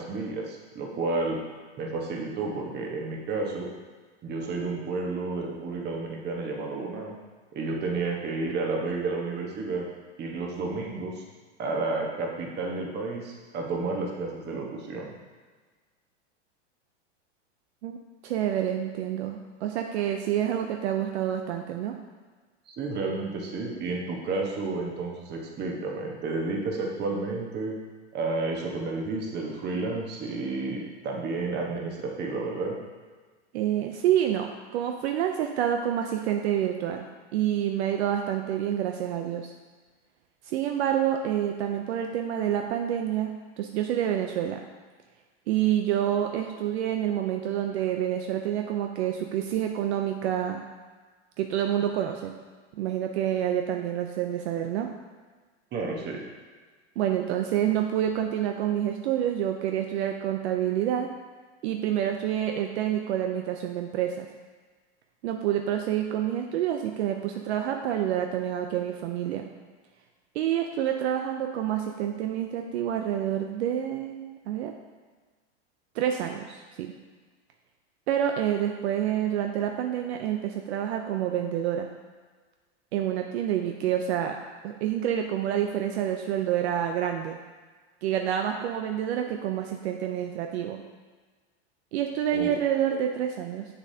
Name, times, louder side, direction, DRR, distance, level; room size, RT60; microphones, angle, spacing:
voice 1, 0.0-1.4 1.8-3.7 4.2-7.2 7.5-9.9 10.2-11.2 11.6-15.1 22.7-27.8 28.1-32.8 55.7-56.2 92.3-92.5, right 3 dB, 30° right, 0 dB, 1.2 m, -31 dB
voice 2, 18.2-22.0 33.5-37.1 37.3-39.5 40.5-44.6 45.5-50.6 51.4-52.3 52.8-54.9 57.0-61.1 61.6-64.3 65.2-69.4 70.3-74.7 75.9-76.9 78.1-81.9 82.9-84.4 84.6-87.4 88.0-90.8 91.9-93.7, right 10 dB, 65° right, 4 dB, 0.6 m, -28 dB
7.4 x 6.9 x 2.8 m, 1.4 s
supercardioid pair, 130°, 35 cm